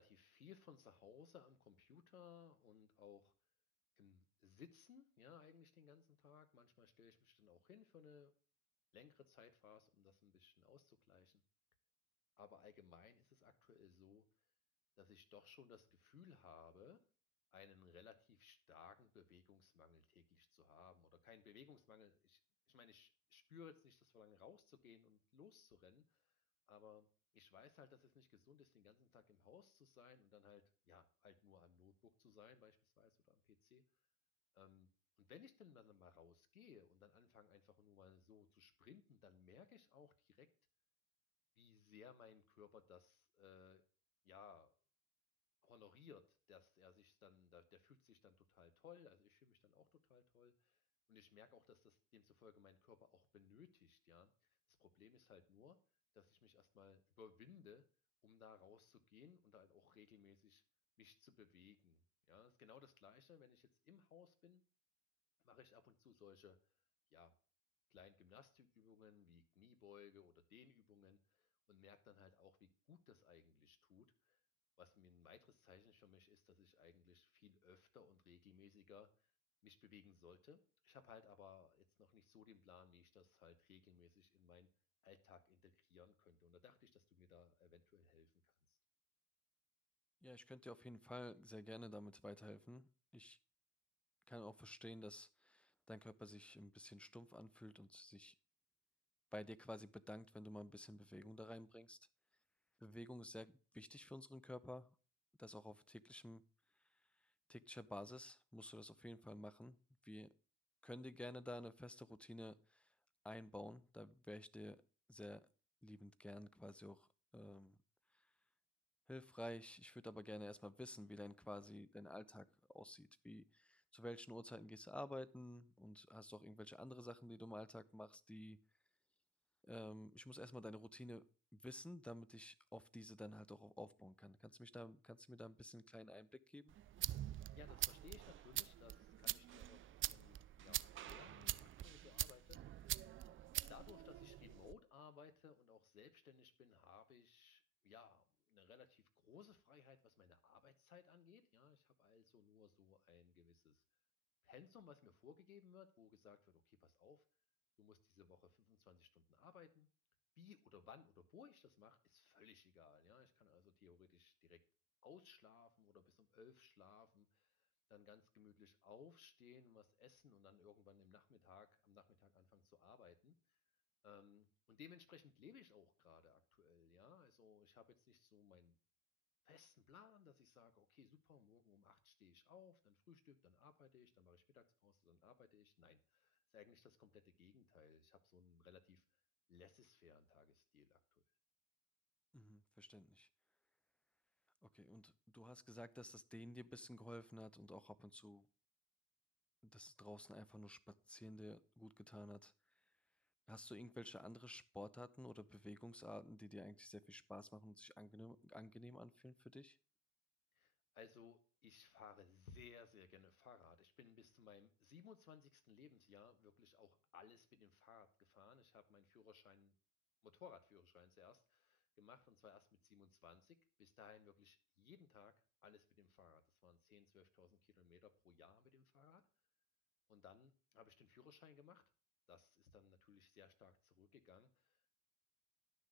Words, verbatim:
relativ viel von zu Hause am Computer und auch im Sitzen, ja, eigentlich den ganzen Tag. Manchmal stelle ich mich dann auch hin für eine längere Zeitphase, um das ein bisschen auszugleichen. Aber allgemein ist es aktuell so, dass ich doch schon das Gefühl habe, einen relativ starken Bewegungsmangel täglich zu haben. Oder keinen Bewegungsmangel. Ich, ich meine, ich spüre jetzt nicht das Verlangen rauszugehen und loszurennen, aber ich weiß halt, dass es nicht gesund ist, den ganzen Tag im Haus zu sein und dann halt, ja, halt nur am Notebook zu sein beispielsweise oder am P C. Ähm, und wenn ich dann mal rausgehe und dann anfange einfach nur mal so zu sprinten, dann merke ich auch direkt, wie sehr mein Körper das, äh, ja, honoriert, dass er sich dann, der, der fühlt sich dann total toll, also ich fühle mich dann auch total toll und ich merke auch, dass das demzufolge mein Körper auch benötigt, ja. Das Problem ist halt nur, dass ich mich erstmal überwinde, um da rauszugehen und halt auch regelmäßig mich zu bewegen. Ja, das ist genau das Gleiche, wenn ich jetzt im Haus bin, mache ich ab und zu solche, ja, kleinen Gymnastikübungen wie Kniebeuge oder Dehnübungen und merke dann halt auch, wie gut das eigentlich tut. Was mir ein weiteres Zeichen für mich ist, dass ich eigentlich viel öfter und regelmäßiger mich bewegen sollte. Ich habe halt aber jetzt noch nicht so den Plan, wie ich das halt regelmäßig in meinen Alltag integrieren könnte. Und da dachte ich, dass du mir da eventuell helfen kannst. Ja, ich könnte dir auf jeden Fall sehr gerne damit weiterhelfen. Ich kann auch verstehen, dass dein Körper sich ein bisschen stumpf anfühlt und sich bei dir quasi bedankt, wenn du mal ein bisschen Bewegung da reinbringst. Bewegung ist sehr wichtig für unseren Körper. Das auch auf täglichem, täglicher Basis musst du das auf jeden Fall machen. Wir können dir gerne da eine feste Routine einbauen. Da wäre ich dir sehr liebend gern quasi auch ähm, hilfreich. Ich würde aber gerne erstmal wissen, wie dein quasi dein Alltag aussieht. Wie, zu welchen Uhrzeiten gehst du arbeiten und hast du auch irgendwelche andere Sachen, die du im Alltag machst, die ähm, ich muss erstmal deine Routine wissen, damit ich auf diese dann halt auch aufbauen kann. Kannst du mich da, kannst du mir da ein bisschen einen kleinen Einblick geben? Ja, das verstehe ich natürlich. Das kann ich mir auch ja, so arbeite. Dadurch, dass ich remote arbeite und auch selbstständig bin, habe ich ja eine relativ große Freiheit, was meine Arbeitszeit angeht. Ja, ich habe also nur so ein gewisses Pensum, was mir vorgegeben wird, wo gesagt wird, okay, pass auf, du musst diese Woche fünfundzwanzig Stunden arbeiten. Wie oder wann oder wo ich das mache, ist völlig egal. Ja, ich kann also theoretisch direkt ausschlafen oder bis um elf schlafen, dann ganz gemütlich aufstehen, was essen und dann irgendwann im Nachmittag, am Nachmittag anfangen zu arbeiten. Ähm, und dementsprechend lebe ich auch gerade aktuell. Ja, also ich habe jetzt nicht so meinen festen Plan, dass ich sage, okay, super, morgen um acht stehe ich auf, dann Frühstück, dann arbeite ich, dann mache ich Mittagspause, dann arbeite ich. Nein, das ist eigentlich das komplette Gegenteil. Ich habe so einen relativ laissez-faire Tagesstil aktuell. Mhm, verständlich. Okay, und du hast gesagt, dass das denen dir ein bisschen geholfen hat und auch ab und zu, dass draußen einfach nur spazieren dir gut getan hat. Hast du irgendwelche andere Sportarten oder Bewegungsarten, die dir eigentlich sehr viel Spaß machen und sich angenehm, angenehm anfühlen für dich? Also ich fahre sehr, sehr gerne Fahrrad. Ich bin bis zu meinem siebenundzwanzigsten Lebensjahr wirklich auch alles mit dem Fahrrad gefahren. Ich habe meinen Führerschein, Motorradführerschein zuerst gemacht und zwar erst mit siebenundzwanzig. Bis dahin wirklich jeden Tag alles mit dem Fahrrad. Das waren zehntausend, zwölftausend Kilometer pro Jahr mit dem Fahrrad. Und dann habe ich den Führerschein gemacht. Das ist dann natürlich sehr stark zurückgegangen.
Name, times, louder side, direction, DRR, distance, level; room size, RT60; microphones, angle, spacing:
voice 1, 0.0-3.3 4.0-8.3 8.9-11.4 12.4-14.2 15.0-17.0 17.5-22.4 22.7-26.3 26.7-27.1 27.3-33.8 34.5-34.9 35.2-40.5 41.6-43.8 44.2-44.7 45.6-50.8 51.1-54.3 54.8-55.8 56.1-57.8 58.2-60.6 61.0-62.0 62.3-64.6 65.4-66.6 67.1-67.4 67.9-74.4 74.8-79.1 79.6-84.7 85.0-88.8 137.5-143.0 143.6-153.8 154.4-157.2 157.8-159.9 160.4-164.6 165.0-173.6 174.0-178.8 179.4-189.0 189.5-191.2 210.5-219.7 220.2-225.3 225.6-229.2 230.1-231.8 232.3-234.9, left 7 dB, 90° left, 10 dB, 1.1 m, -63 dB
voice 2, 90.2-92.9 93.1-93.4 94.3-98.3 99.3-102.0 102.8-104.9 105.4-106.4 107.5-109.8 110.0-110.3 110.8-112.8 113.2-114.8 115.1-115.4 115.8-117.1 117.3-117.8 119.1-122.5 122.7-128.6 129.7-131.2 131.5-136.7 192.3-193.3 194.7-198.4 199.7-202.5 203.5-209.8, left 1 dB, 5° left, 14 dB, 0.7 m, -53 dB
sound 1, 136.7-144.8, right 13 dB, 30° right, 0.4 m, -45 dB
11.5 x 6.5 x 5.0 m, 0.37 s
hypercardioid pair, 55°, 42 cm